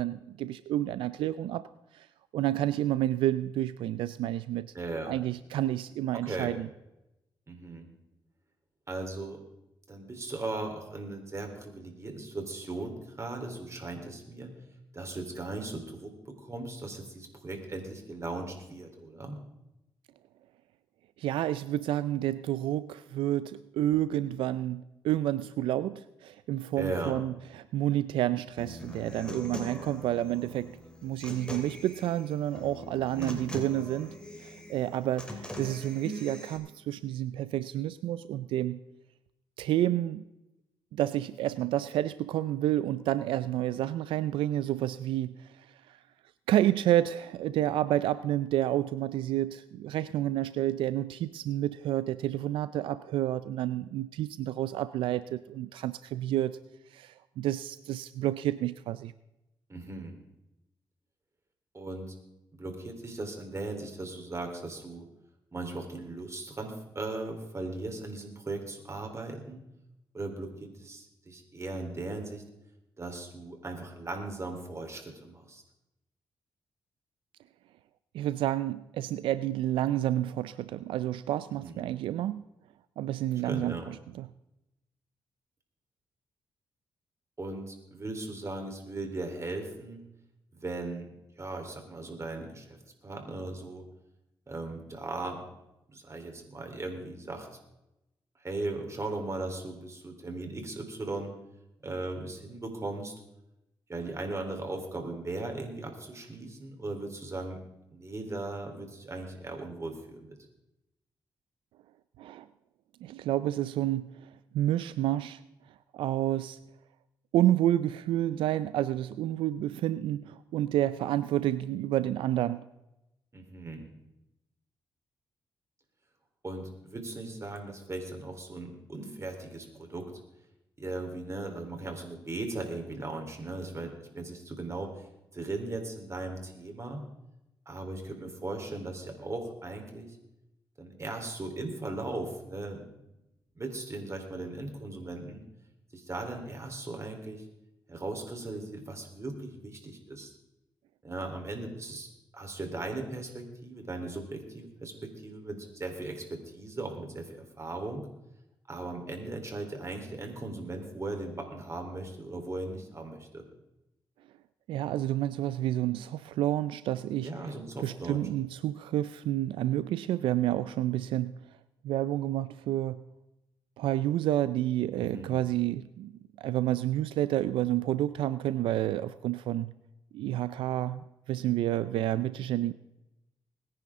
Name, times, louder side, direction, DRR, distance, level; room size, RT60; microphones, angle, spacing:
voice 1, 0.0-1.7 1.9-2.1 2.3-4.7 5.1-6.7 21.2-38.8 39.6-40.3 40.9-46.0 46.5-56.6 56.9-59.1 78.1-82.4 83.0-84.3 112.2-112.5 113.0-115.4 115.9-116.6 117.3-122.6 164.7-167.3 167.8-171.4 171.8-173.1 173.8-179.7 180.1-182.7, right 13 dB, 90° right, 14 dB, 0.4 m, -30 dB
voice 2, 4.7-5.1 6.1-6.5 7.5-7.9 8.9-9.4 9.9-14.5 14.9-19.4 26.8-27.2 33.2-33.4 59.7-60.2 61.7-62.2 62.5-65.1 65.5-69.6 70.1-72.4 73.0-75.6 81.6-81.8 83.4-83.8 87.4-90.0 90.5-91.1 91.4-92.8 93.0-93.8 94.5-95.4 95.9-97.5 98.4-101.3 101.8-103.1 103.9-107.6 107.9-110.4 123.3-123.9 126.4-130.1 130.8-135.1 135.3-137.0 137.7-140.2 140.8-142.8 143.6-145.4 145.9-147.5 147.9-150.3 151.0-158.1 158.7-163.4 167.2-168.2 175.0-175.5, right 2 dB, 35° right, 4 dB, 3.6 m, -38 dB
Human voice / Acoustic guitar, 28.6-36.6, left 1 dB, 10° left, 3.2 m, -42 dB
21.0 x 10.0 x 3.7 m, 0.90 s
cardioid pair, 65°, 9 cm